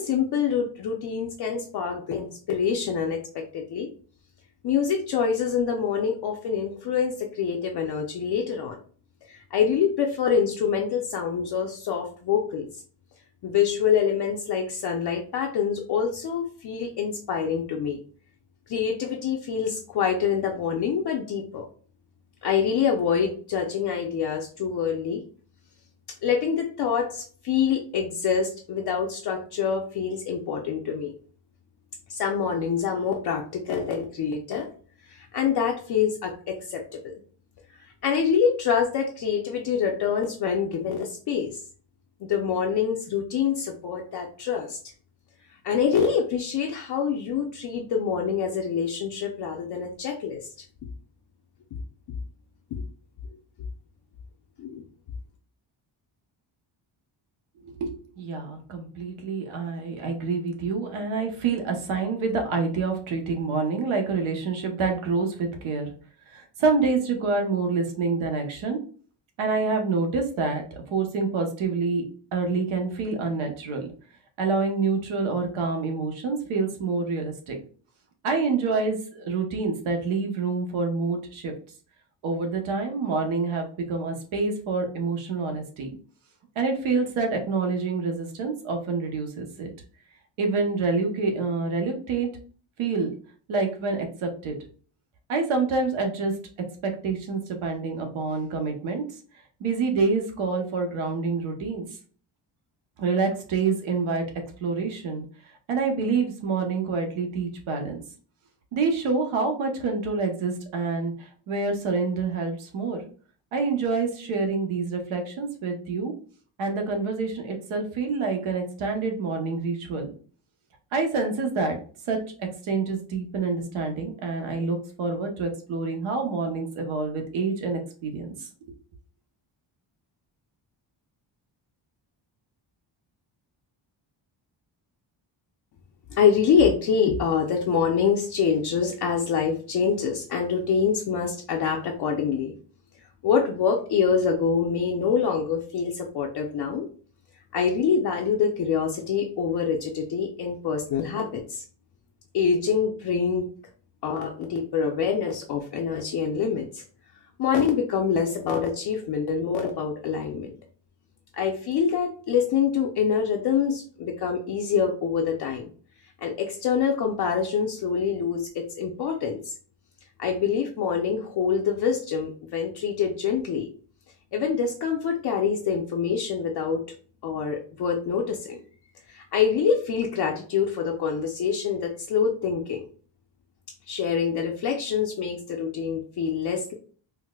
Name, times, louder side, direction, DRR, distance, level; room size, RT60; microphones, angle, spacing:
voice 1, 0.0-3.9 4.6-8.8 9.3-12.7 13.4-18.0 18.7-21.7 22.4-25.2 26.2-31.1 32.1-34.7 35.1-37.2 38.0-41.6 42.2-44.8 45.6-50.4 54.6-54.8 136.1-142.5 143.2-146.9 147.5-151.6 152.3-153.5 154.0-156.8 157.4-160.5 161.3-165.7 166.2-169.5 170.2-173.7 174.3-176.8 177.2-178.6 179.1-182.8 183.9-186.7, left 7 dB, 55° left, 1 dB, 0.5 m, -25 dB
voice 2, 57.6-65.9 66.3-68.8 69.4-72.0 72.3-73.9 74.4-77.6 78.2-81.5 82.2-85.9 86.6-89.7 90.4-92.3 92.8-93.1 93.5-94.6 95.3-96.3 96.8-99.0 99.6-101.8 103.0-104.2 104.6-105.3 105.7-108.0 108.7-113.0 113.5-116.1 116.6-120.1 120.9-121.8 122.1-128.5, right 4 dB, 80° right, 3 dB, 1.0 m, -27 dB
4.5 x 2.1 x 2.2 m, 0.42 s
cardioid pair, 135°, 47 cm